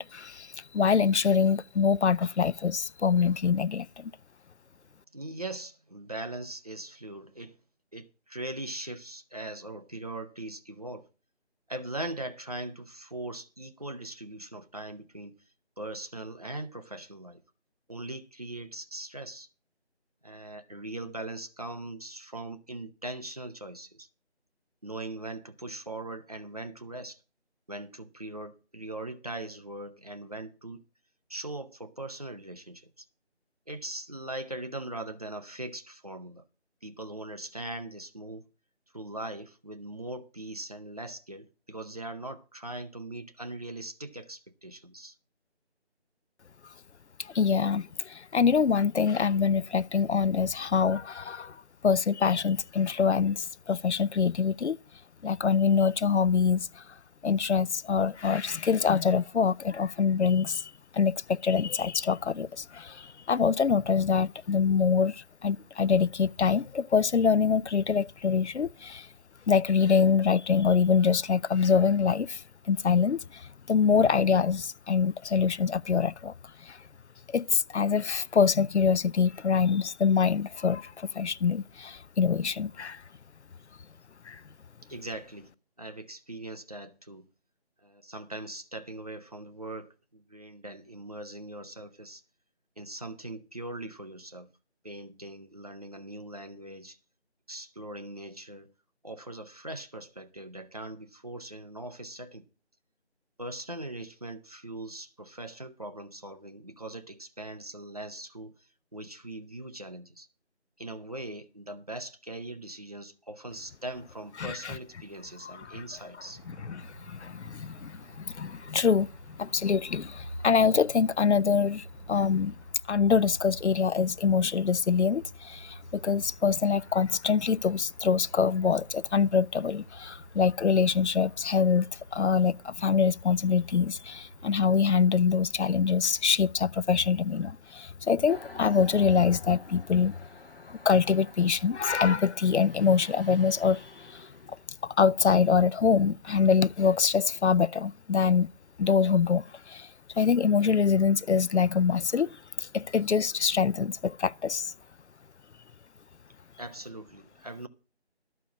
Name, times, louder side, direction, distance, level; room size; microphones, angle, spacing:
voice 1, 0.0-4.1 47.2-51.6 51.8-54.8 55.2-56.8 57.2-69.1 69.5-72.4 72.7-76.3 76.6-76.8 77.3-83.0 84.3-84.4 114.4-114.8 115.4-115.8 116.5-122.5 122.9-131.9 132.1-140.1 140.7-144.2 144.8-148.5 148.8-149.9 150.1-154.7, left 6 dB, 75° left, 0.5 m, -25 dB
voice 2, 5.1-7.6 7.9-11.1 11.7-15.4 15.8-17.4 17.9-19.5 20.2-24.1 24.8-27.2 27.7-30.8 31.3-33.1 33.7-36.5 36.8-38.5 38.9-45.2 84.9-85.5 85.8-87.3 87.8-92.2 92.8-94.5 94.8-97.0 97.5-98.7 99.0-102.5 103.4-110.3 110.8-116.4 156.6-157.7, right 1 dB, 35° right, 0.7 m, -40 dB
sound 1, 116.3-135.5, equal, 20° left, 1.2 m, -48 dB
sound 2, 138.3-144.7, left 2 dB, 55° left, 1.4 m, -50 dB
13.0 x 4.6 x 8.5 m
figure-of-eight pair, 165°, 34 cm